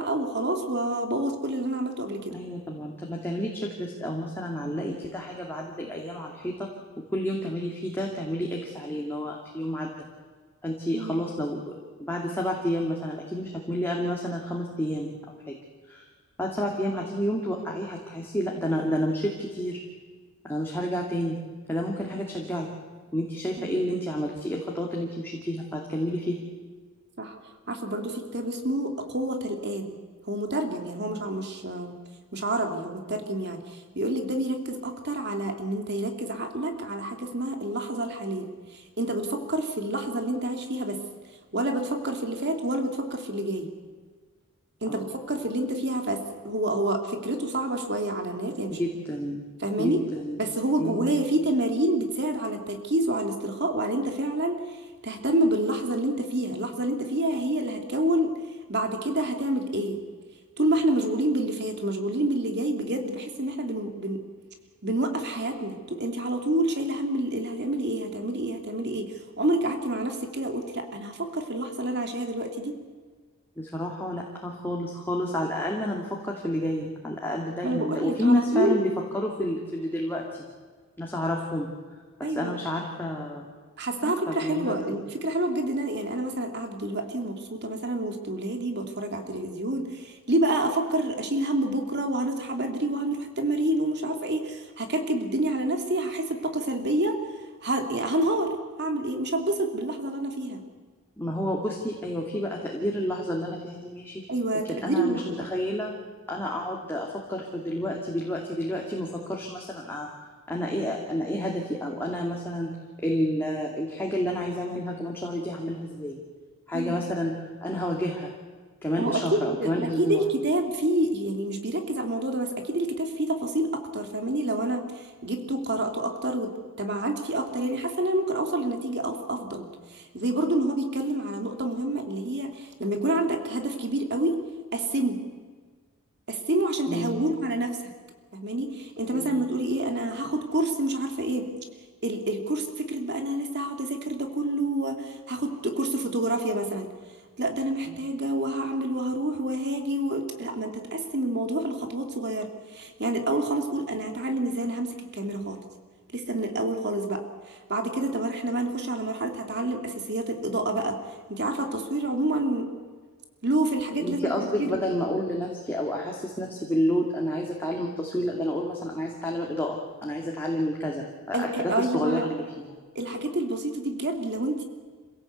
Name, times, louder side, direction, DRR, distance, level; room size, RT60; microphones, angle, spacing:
voice 1, 0.0-2.4 10.9-11.2 23.6-23.8 27.2-27.4 27.7-30.0 30.3-31.9 32.3-38.5 38.7-41.0 41.5-43.7 44.8-48.8 49.6-50.1 50.4-58.3 58.7-60.0 60.6-64.2 64.8-72.7 77.6-78.8 82.2-82.6 83.8-97.2 97.6-98.5 98.8-100.6 104.3-105.5 116.7-117.1 119.0-126.5 126.8-134.4 134.7-135.2 136.3-137.8 138.3-141.4 142.0-146.9 147.4-155.6 156.1-161.0 161.3-162.7 163.4-164.8 171.3-172.3 172.9-174.6, right 1 dB, 50° right, 5 dB, 2.9 m, -28 dB
voice 2, 2.3-6.7 7.1-9.9 10.6-15.6 15.9-16.0 16.4-19.8 20.4-21.4 21.7-22.7 23.1-26.4 44.9-45.1 48.7-49.4 49.8-50.4 50.8-51.1 73.6-80.5 81.0-81.7 82.2-83.5 84.0-85.0 101.2-104.2 104.6-105.9 106.3-112.7 113.0-116.2 116.7-118.3 118.8-120.2 136.9-137.2 139.1-139.4 147.9-148.0 163.9-172.4, equal, 10° left, -2 dB, 2.5 m, -30 dB
27.0 x 17.0 x 8.2 m, 1.5 s
head